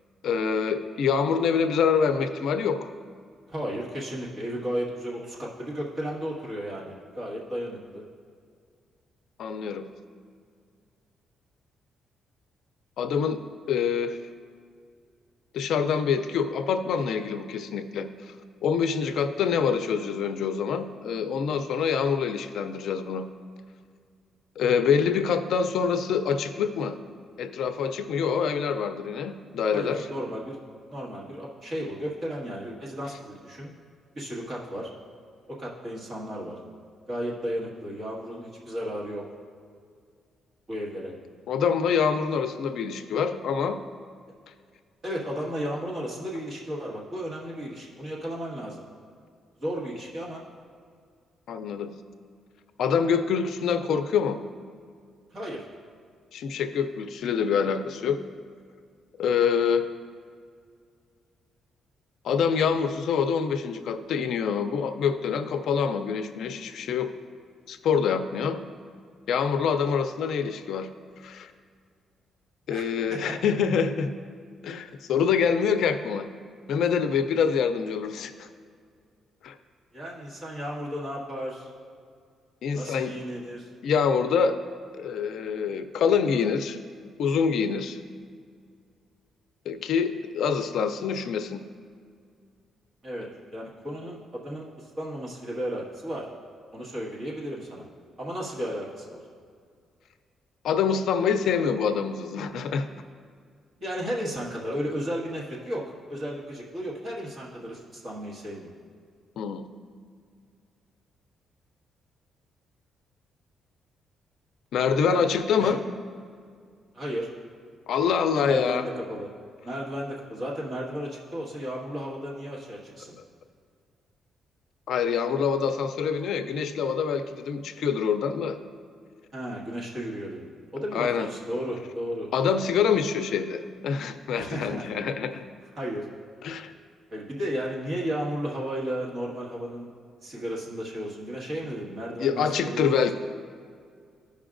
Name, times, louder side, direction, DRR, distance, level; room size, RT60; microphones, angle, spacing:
voice 1, 0.2-2.9 9.4-9.8 13.0-13.4 13.7-14.2 15.5-18.1 18.6-23.2 24.6-27.0 27.4-30.0 41.5-43.8 51.5-51.9 52.8-54.4 56.3-58.2 59.2-59.9 62.2-67.1 67.7-68.6 69.3-70.9 71.2-71.5 72.7-74.1 74.6-76.3 76.7-78.5 79.4-79.5 82.6-83.2 83.8-84.6 84.9-86.8 87.2-88.0 89.7-91.6 100.6-102.9 109.4-109.7 114.7-115.8 117.9-118.8 124.9-128.6 130.9-131.3 132.3-135.5 136.4-136.7 142.2-143.1, left 6 dB, 70° left, 9 dB, 0.4 m, -25 dB
voice 2, 3.5-8.0 29.7-30.6 30.9-33.7 34.1-34.9 35.5-36.6 37.1-39.2 40.7-41.1 45.0-48.8 49.6-50.4 55.3-55.6 72.7-72.8 73.1-73.4 79.9-81.7 82.7-83.7 93.0-96.3 96.7-97.9 98.2-99.2 103.8-108.7 115.6-115.8 116.9-117.3 118.4-119.3 119.6-123.2 129.3-132.3 134.4-134.9 135.8-136.1 137.1-139.9 140.2-143.0, equal, 35° right, -4 dB, 1.6 m, -34 dB
14.5 x 5.3 x 2.5 m, 2.1 s
cardioid pair, 150°, 0 cm